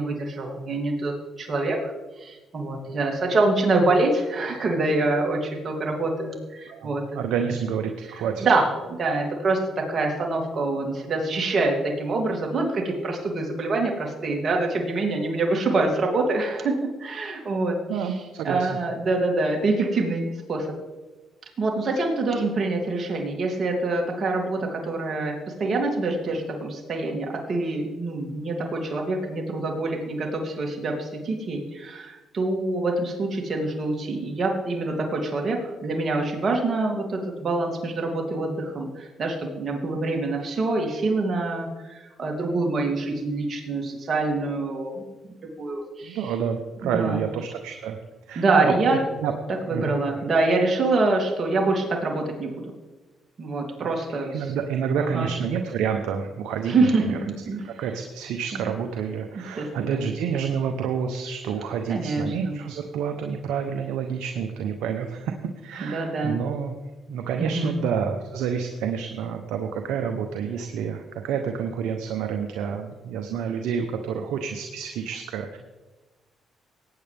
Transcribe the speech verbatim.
выдержала. Я не тот человек. Вот. Я сначала начинаю болеть, когда я очень много работаю. Вот. Организм говорит, хватит. Да, да, это просто такая остановка, он себя защищает таким образом. Ну, это какие-то простудные заболевания простые, да, но тем не менее они меня вышибают с работы. Вот. Да, да, да, это эффективный способ. Вот, но затем ты должен принять решение. Если это такая работа, которая постоянно тебя держит в таком состоянии, а ты ну, не такой человек, не трудоголик, не готов всего себя посвятить ей, то в этом случае тебе нужно уйти. И я именно такой человек. Для меня очень важно вот этот баланс между работой и отдыхом, да, чтобы у меня было время на все и силы на а, другую мою жизнь, личную, социальную, любую. Да, да, правильно, да. Я тоже так считаю. Да, и я да. так выбрала. Да, я решила, что я больше так работать не буду. Вот, просто... Иногда, иногда конечно, нет варианта уходить, например, если какая-то специфическая работа. Или, опять же, денежный вопрос, что уходить на меньшую зарплату неправильно, нелогично, никто не поймет. Да, да. Но, но, конечно, да, зависит, конечно, от того, какая работа. Если какая-то конкуренция на рынке, я знаю людей, у которых очень специфическая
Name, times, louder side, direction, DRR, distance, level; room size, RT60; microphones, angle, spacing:
voice 1, 0.0-1.8 2.2-7.0 8.4-18.1 18.4-20.7 21.6-45.0 45.6-46.2 46.8-47.2 48.4-49.0 49.7-52.7 53.4-54.4 55.0-55.3 56.7-57.2 57.5-57.7 58.5-58.6 59.6-60.0 61.9-62.6 65.8-66.4 67.4-67.8, right 2 dB, 45° right, 1 dB, 2.7 m, -25 dB
voice 2, 6.7-8.5 17.9-18.7 46.0-48.0 48.3-49.3 49.7-50.0 54.3-57.2 57.6-65.3 65.6-66.8 67.1-75.6, right 7 dB, 85° right, 5 dB, 0.9 m, -29 dB
19.0 x 9.0 x 3.5 m, 1.2 s
supercardioid pair, 70°, 0 cm